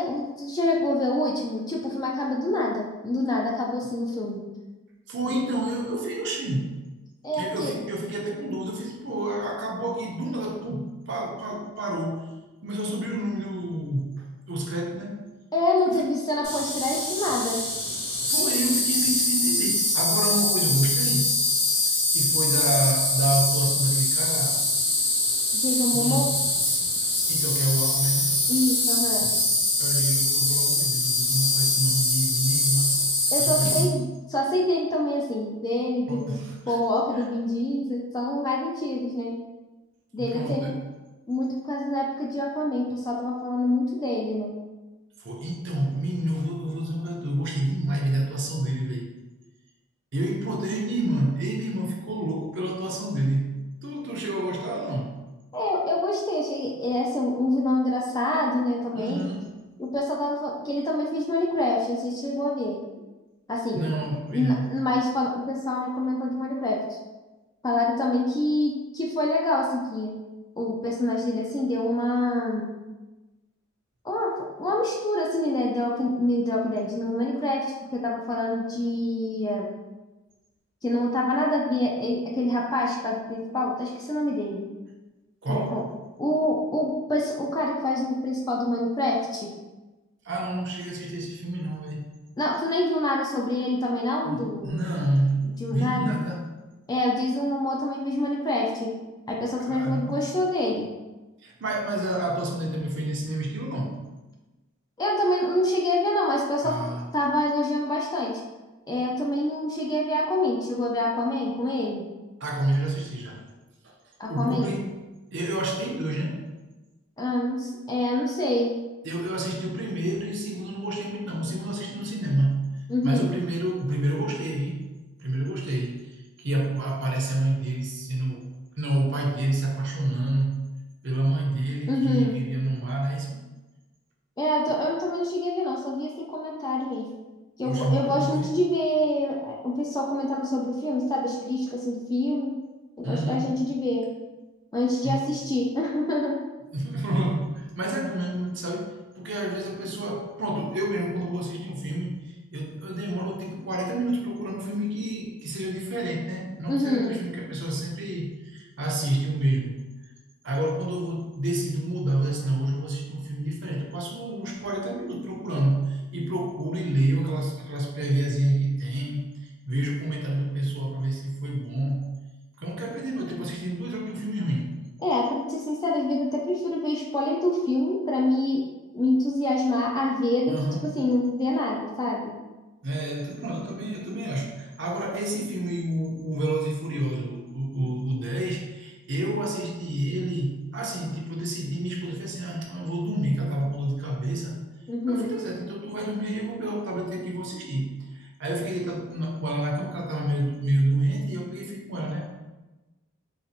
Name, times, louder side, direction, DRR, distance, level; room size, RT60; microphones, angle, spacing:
voice 1, 0.0-4.4 5.3-5.4 7.2-7.7 15.5-17.6 25.5-26.2 28.5-29.3 33.3-39.3 40.1-40.7 41.3-44.5 55.5-59.3 59.8-62.8 63.5-63.9 64.3-67.0 67.6-70.1 70.6-72.7 74.0-79.7 80.8-84.7 85.5-85.8 86.2-89.5 92.4-94.8 95.6-96.1 96.9-98.9 99.3-100.9 105.0-108.4 108.9-112.1 114.2-114.7 117.2-118.7 122.9-123.3 131.9-132.4 134.4-137.1 137.6-142.5 143.0-144.1 144.7-146.4 156.7-157.2 175.0-178.6 178.9-182.3 194.9-195.3, left 1 dB, 15° left, -1 dB, 0.3 m, -26 dB
voice 2, 5.1-6.7 7.4-12.3 12.6-15.2 15.9-16.1 18.2-21.4 21.9-24.6 25.9-26.4 27.3-28.4 29.8-33.1 33.4-34.0 36.1-36.7 40.2-40.8 45.2-49.1 50.1-53.5 53.8-55.2 58.9-59.5 63.7-64.7 85.4-85.9 90.2-92.1 94.2-96.4 99.7-100.2 101.4-104.0 106.6-107.1 112.4-113.4 113.8-113.9 114.3-114.9 115.3-116.4 119.0-122.7 123.0-124.8 125.2-126.0 126.4-128.5 128.8-130.6 131.0-133.4 137.6-138.5 143.0-143.5 145.0-145.3 146.7-159.8 160.4-169.3 169.7-172.1 172.6-174.7 180.5-180.9 182.8-194.6 195.1-202.3, right 1 dB, 55° right, -1 dB, 0.6 m, -28 dB
Insect, 16.4-33.8, left 2 dB, 50° left, 1.3 m, -23 dB
4.0 x 2.5 x 2.7 m, 1.1 s
head